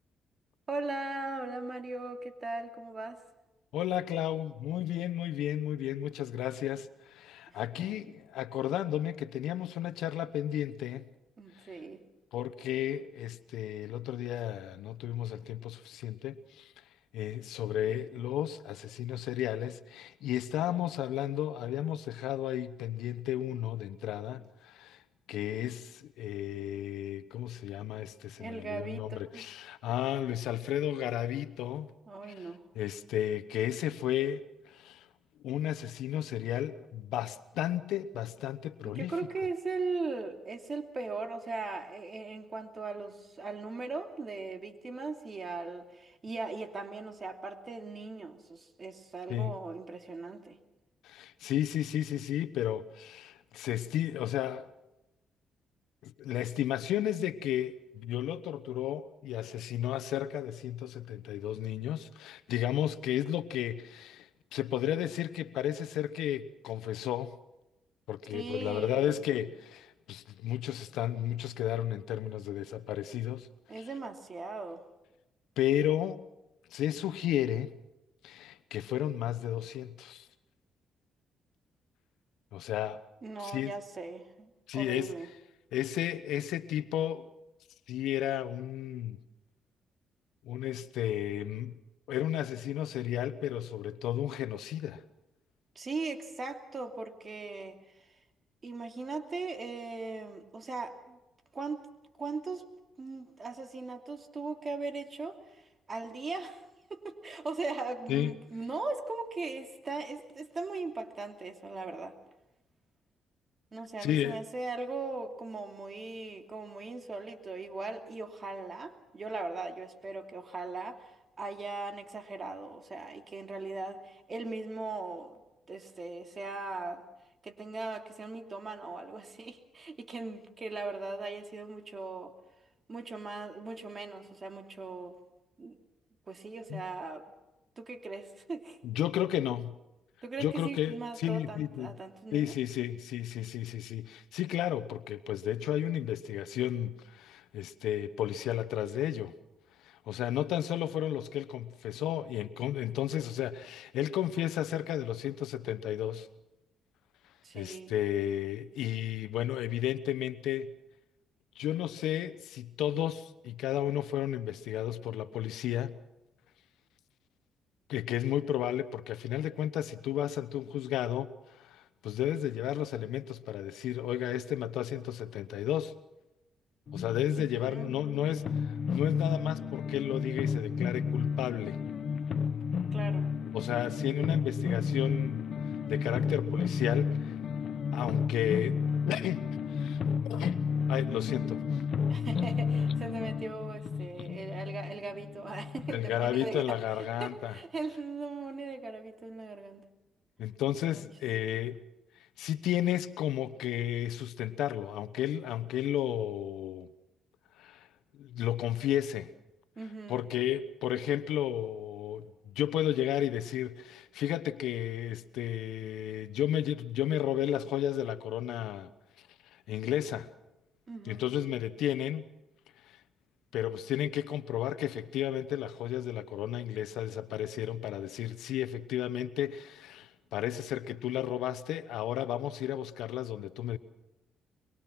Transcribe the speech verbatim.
Hola, hola Mario, ¿qué tal? ¿Cómo vas? Hola Clau, muy bien, muy bien, muy bien, muchas gracias. Aquí acordándome que teníamos una charla pendiente Mm, sí. porque este, el otro día no tuvimos el tiempo suficiente eh, sobre los asesinos seriales y estábamos hablando, habíamos dejado ahí pendiente uno de entrada que es, eh, ¿cómo se llama este? Se me El olvidó el nombre. Gavito. Ah, Luis Alfredo Garavito, Ay, no. este, que ese fue un asesino serial bastante, bastante Yo creo que prolífico. es el, es el peor, o sea, e- en cuanto a los, al número de víctimas y al, y, a- y también, o sea, aparte de niños, es, es Sí, algo impresionante. sí, sí, sí, sí, sí, pero se esti- o sea, la estimación es de que violó, torturó y asesinó a cerca de ciento setenta y dos niños. Digamos que es lo que se podría decir que parece ser que confesó, porque pues la verdad es Sí, que pues, muchos están, muchos quedaron en términos de desaparecidos, es demasiado. pero se sugiere que fueron más de doscientos. O sea, No, sí, ya sé, sí es, horrible. ese, ese tipo sí era un, un este, era un asesino serial, pero sobre todo un genocida. Sí, exacto, porque imagínate, eh, o sea, ¿cuán- ¿cuántos mm, asesinatos tuvo que haber hecho al día? O sea, mm, Sí, no, es como que está, es- está muy impactante eso, la verdad. No sé, a mí sí, se me eh, hace algo como muy, como muy insólito, igual, y ojalá, yo la verdad, yo espero que ojalá hayan exagerado, o sea, y que en realidad él mismo, este, sea, que tenga, que sea un mitómano o algo así, y que, que la verdad haya sido mucho, mucho más, mucho menos, o sea, mucho, pues sí, o sea, ¿tú qué crees? yo creo que no. ¿Tú crees Yo que creo sí que mató sí, sí, tan- a tantos sí, niños? sí, sí, sí, sí, sí, sí, sí, sí, claro, porque pues de hecho hay una investigación, este, policial atrás de ello. O sea, no tan solo fueron los que él confesó, y en- con- entonces, o sea, él confiesa acerca de los ciento setenta y dos, Sí. este, y bueno, evidentemente, yo no sé si todos y cada uno fueron investigados por la policía, que, que es muy probable, porque a final de cuentas, si tú vas ante un juzgado, pues debes de llevar los elementos para decir, oiga, este mató a ciento setenta y dos. O sea, debes de llevar, no, no es, no es nada más porque él lo diga y se declare culpable. Claro. O sea, si en una investigación de carácter policial, aunque, ay, lo siento, Se te metió este, el, el ga- el gavito, el el demonio de, garabito en la ga- garganta. el demonio de garabito en la garganta. No Entonces, manches. eh, sí tienes como que sustentarlo, aunque él, aunque él lo, lo confiese. Ujú. Porque, por ejemplo, yo puedo llegar y decir, fíjate que este, yo me, lle- yo me robé las joyas de la corona inglesa. Y Ujú. entonces me detienen, pero pues tienen que comprobar que efectivamente las joyas de la corona inglesa desaparecieron para decir, sí, efectivamente, parece ser que tú las robaste, ahora vamos a ir a buscarlas donde tú me...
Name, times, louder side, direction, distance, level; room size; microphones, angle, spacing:
voice 1, 0.7-3.2 7.5-8.0 11.4-12.1 28.4-29.5 32.1-32.6 38.8-50.6 68.3-69.2 73.7-74.8 83.2-85.3 95.7-98.1 98.6-101.2 101.5-101.8 102.2-102.6 103.0-106.6 106.9-112.2 113.7-125.4 125.7-127.0 127.4-132.3 132.9-135.2 135.6-135.8 136.3-137.2 137.8-138.8 140.2-142.5 157.4-157.9 177.4-177.9 182.9-183.3 192.1-196.8 197.2-199.9 200.8-201.1 209.8-210.3 220.9-221.2, right 3 dB, 35° right, 2.7 m, -39 dB
voice 2, 3.7-11.0 11.6-11.7 12.3-16.7 17.1-25.0 25.3-31.9 32.4-32.5 32.7-35.1 35.4-39.1 49.3-49.5 51.0-54.7 56.0-67.3 68.1-73.5 73.8-73.9 75.6-76.2 76.7-77.8 78.2-80.3 82.5-83.0 83.4-83.7 84.7-85.1 85.7-87.3 87.9-89.2 90.4-91.8 92.1-95.0 108.1-108.3 114.0-114.4 136.7-136.8 138.8-139.8 140.4-142.0 142.3-149.3 149.8-156.3 157.5-160.7 161.6-166.0 167.9-175.9 176.9-181.8 183.5-185.4 185.9-187.4 187.9-188.8 189.1-190.0 190.3-190.6 190.9-191.6 195.9-197.5 200.4-201.8 202.4-206.9 207.6-207.9 208.2-209.3 210.1-218.9 219.2-219.3 219.7-220.3 221.0-222.3 222.8-223.0 223.5-233.8, left 11 dB, 85° left, 1.0 m, -33 dB
sound 1, 176.9-196.0, left 6 dB, 55° left, 0.8 m, -32 dB
24.0 x 23.0 x 6.1 m
cardioid pair, 90°, 0 cm